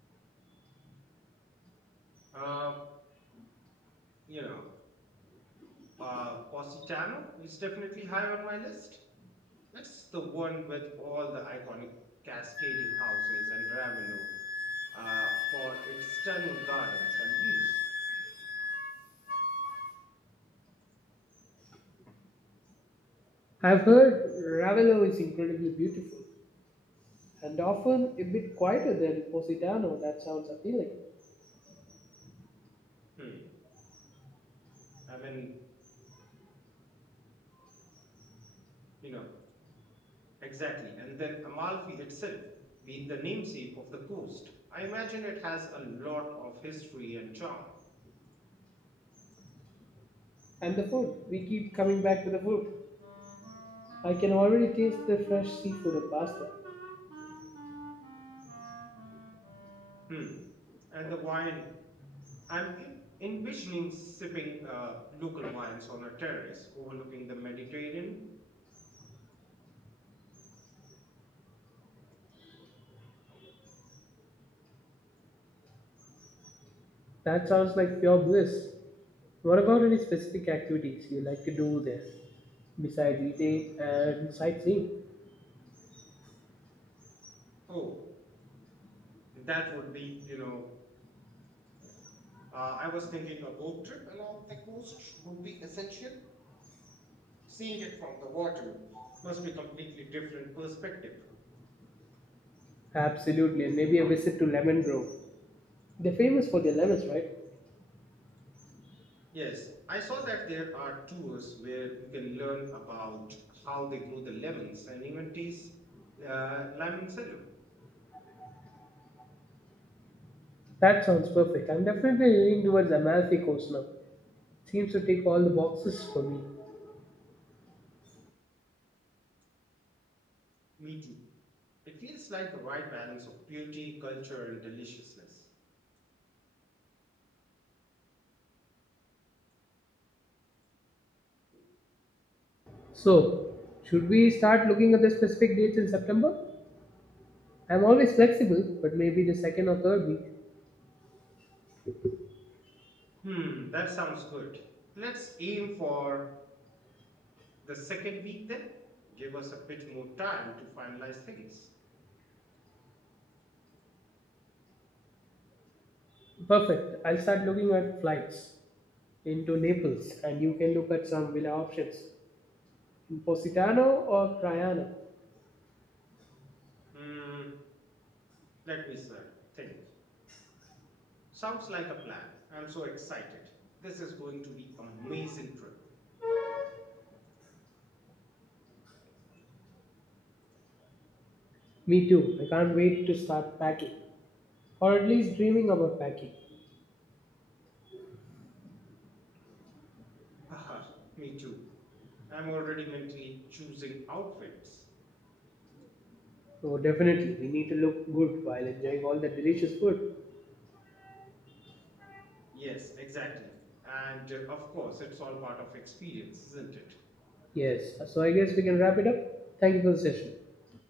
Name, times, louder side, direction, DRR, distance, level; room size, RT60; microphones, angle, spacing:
voice 1, 2.3-2.8 4.3-4.6 6.0-8.9 9.7-11.9 12.2-14.3 14.9-17.8 33.2-33.5 35.1-35.5 39.0-39.3 39.6-39.7 40.4-42.4 42.8-44.4 44.7-47.7 60.1-60.4 60.9-61.6 62.5-68.3 87.7-88.0 89.3-90.6 92.5-96.1 97.5-98.9 99.2-101.1 109.3-113.3 113.5-115.7 116.2-117.4 130.8-131.2 132.0-135.4 153.2-154.5 154.9-156.2 157.6-158.7 159.1-161.7 176.9-177.5 178.7-179.2 179.5-179.8 181.3-183.4 183.8-185.7 200.5-200.9 201.2-201.6 202.3-204.8 212.5-213.5 213.8-216.8, right 1 dB, 10° right, -4 dB, 2.5 m, -40 dB
Wind instrument woodwind instrument, 12.6-19.0 19.3-19.9, left 6 dB, 50° left, 1.2 m, -34 dB
voice 2, 23.6-26.2 27.4-30.9 50.6-52.7 54.0-56.5 65.4-65.5 68.9-69.0 72.4-72.5 73.4-73.5 77.3-78.7 79.4-82.1 82.8-84.9 85.9-86.0 97.6-97.8 99.0-99.1 102.9-105.1 106.0-107.3 118.4-118.5 120.8-123.9 124.7-127.0 142.9-143.4 143.8-146.4 147.7-150.2 151.9-152.2 152.8-152.9 166.4-168.5 169.3-172.0 173.1-174.9 180.3-180.4 185.0-185.2 186.2-186.8 191.9-193.9 194.8-196.6 197.9-198.1 206.6-210.0 211.0-211.2 211.6-211.7 212.0-212.2 217.6-219.2 219.6-220.3, left 1 dB, 5° left, 5 dB, 0.5 m, -27 dB
Wind instrument woodwind instrument 2, 53.0-60.4, right 2 dB, 25° right, 4.2 m, -48 dB
13.0 x 6.2 x 4.8 m, 0.95 s
head